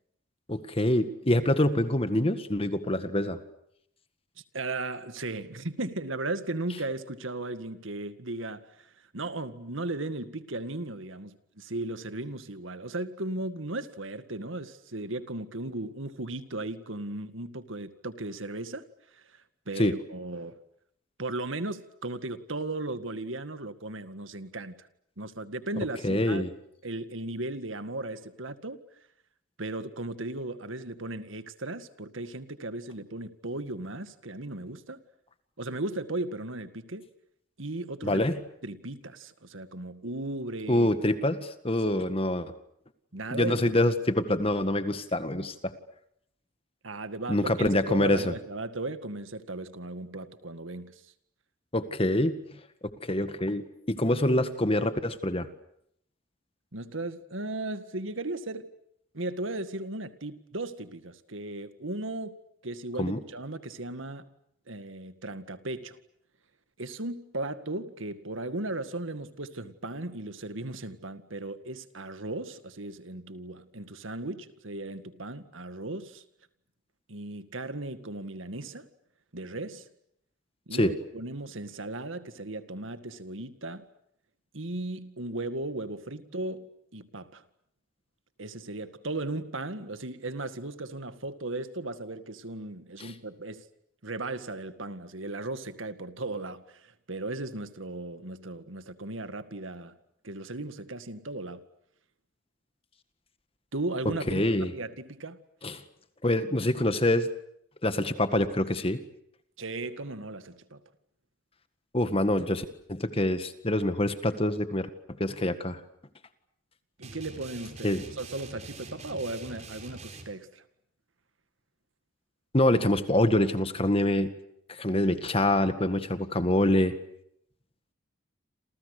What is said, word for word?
Ok. ¿Y ese plato lo pueden comer niños? Lo digo por la cerveza. Ah, sí, la verdad es que nunca he escuchado a alguien que diga, no, no le den el pique al niño, digamos, sí, lo servimos igual. O sea, como no es fuerte, ¿no? Es- sería como que un, gu- un juguito ahí con un poco de toque de cerveza, Sí. pero por lo menos, como te digo, todos los bolivianos lo comemos, nos encanta. Nos, fa- depende de la Ok. ciudad, el, el nivel de amor a este plato, pero como te digo, a veces le ponen extras, porque hay gente que a veces le pone pollo más, que a mí no me gusta. O sea, me gusta el pollo, pero no en el pique. Y otros le ponen ¿Vale? tripitas, o sea, como ubre. Uh, tripas. Uh, Sí, no. nada Yo no de... soy de esos tipos de platos. No, no me gusta, no me gusta. Ah, de va, Nunca aprendí a piénsalo, comer eso. esta va, te voy a convencer tal vez con algún plato cuando vengas. Ok, ok, ok. ¿Y cómo son las comidas rápidas por allá? Nuestras, ah, se llegaría a ser, mira, te voy a decir una tip, dos típicas, que uno que es igual de ¿Cómo? Cochabamba que se llama eh, trancapecho. Es un plato que por alguna razón le hemos puesto en pan y lo servimos en pan, pero es arroz, así es, en tu, en tu sándwich, o sea, en tu pan, arroz y carne como milanesa de res. Luego le Sí. ponemos ensalada, que sería tomate, cebollita y un huevo, huevo frito y papa. Ese sería todo en un pan. Así, es más, si buscas una foto de esto, vas a ver que es un, es un, es rebalsa del pan, así, el arroz se cae por todo lado. Pero ese es nuestro, nuestro, nuestra comida rápida, que lo servimos casi en todo lado. ¿Tú, alguna Ok. comida rápida típica? Pues no sé si conoces la salchipapa, yo creo que sí. Sí, cómo no, la salchipapa. Uf, mano, yo siento que es de los mejores platos de comida rápidas que hay acá. ¿Y qué le ponen ustedes? O sea, ¿solo Eh, salchipa y papa o alguna, alguna cosita extra? no, le echamos pollo, le echamos carne, me- carne desmechada, le podemos echar guacamole.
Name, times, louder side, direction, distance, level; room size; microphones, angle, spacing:
voice 1, 0.5-3.4 19.8-19.9 26.0-26.5 38.0-38.4 40.7-42.5 43.3-45.7 47.3-48.3 51.7-52.4 53.0-55.5 63.0-63.2 80.7-80.9 93.0-93.1 104.3-104.7 105.6-105.8 106.2-107.3 107.8-109.0 111.9-114.9 115.2-115.8 117.8-118.0 122.5-124.3 124.7-126.9, left 1 dB, 30° left, 1.8 m, -25 dB
voice 2, 4.5-18.8 19.1-19.2 19.7-20.6 21.2-24.7 25.2-26.4 26.8-28.8 29.6-35.0 35.6-37.0 37.6-38.2 38.6-40.9 41.9-42.0 43.1-43.7 46.8-51.0 56.7-58.7 59.1-62.4 62.6-64.3 64.7-66.0 66.8-76.2 77.1-78.9 79.3-79.9 80.7-83.8 84.5-87.4 88.4-93.6 94.0-99.9 100.2-101.6 103.7-105.4 109.6-110.8 117.0-120.6, right 2 dB, 75° right, 2.0 m, -36 dB
sound 1, 117.0-120.3, right 3 dB, 35° right, 3.8 m, -45 dB
28.5 x 28.5 x 6.7 m
head